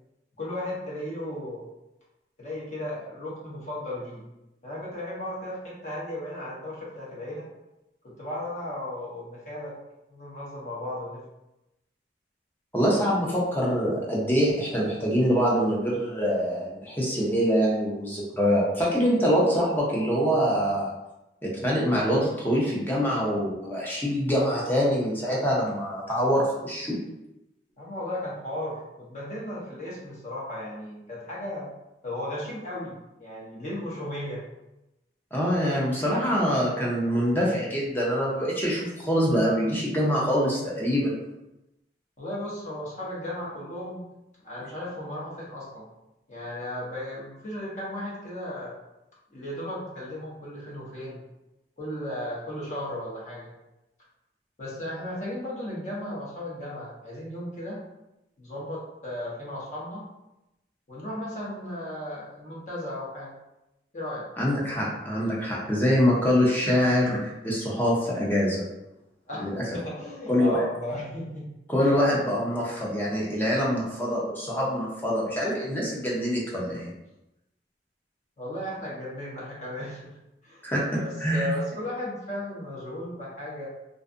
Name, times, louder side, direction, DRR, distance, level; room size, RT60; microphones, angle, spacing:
voice 1, 0.4-1.6 2.4-4.2 4.6-7.5 8.0-9.8 10.1-11.2 27.8-31.7 32.0-34.4 42.2-44.0 44.4-45.8 46.3-48.8 49.3-51.2 51.8-53.5 54.6-57.8 58.4-60.0 60.9-63.3 63.9-64.2 64.7-64.8 69.3-71.5 78.4-80.2 80.4-80.7 81.0-83.6, left 1 dB, 45° left, -5 dB, 0.8 m, -35 dB
voice 2, 12.7-20.9 21.4-27.0 35.3-41.1 64.4-68.6 69.4-69.6 70.3-70.6 71.7-76.9 80.6-81.5, equal, 10° left, -5 dB, 0.5 m, -24 dB
2.5 x 2.4 x 2.4 m, 0.94 s
head